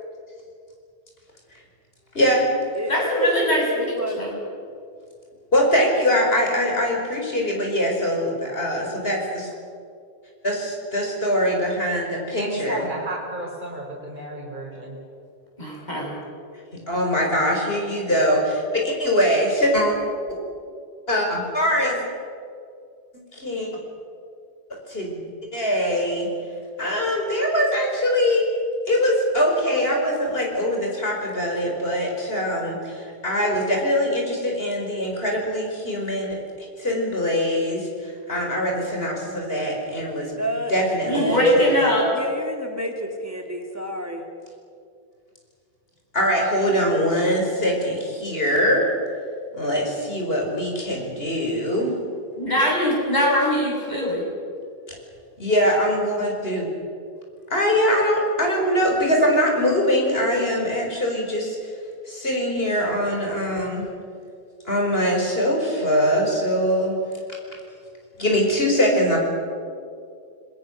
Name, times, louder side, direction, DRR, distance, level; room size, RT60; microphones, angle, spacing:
voice 1, 2.1-2.4 5.5-9.2 10.4-10.6 10.9-12.8 16.9-19.9 20.3-20.4 21.1-22.0 23.3-23.7 24.9-26.3 26.8-28.5 28.9-40.4 40.7-41.9 46.1-48.9 49.5-51.9 55.4-56.7 57.5-61.7 62.1-63.9 64.7-67.0 68.2-69.2, equal, 65° left, 0 dB, 5.2 m, -22 dB
voice 2, 2.9-4.3 15.6-16.1 41.1-42.1 52.4-54.3, equal, 40° left, -3 dB, 7.6 m, -21 dB
voice 3, 3.7-4.2 40.4-40.7 41.1-41.4 42.0-44.3, equal, 15° right, 2 dB, 2.8 m, -30 dB
voice 4, 12.4-15.0, right 1 dB, 50° right, -2 dB, 4.4 m, -32 dB
26.5 x 22.0 x 6.6 m, 2.3 s
omnidirectional pair, 1.1 m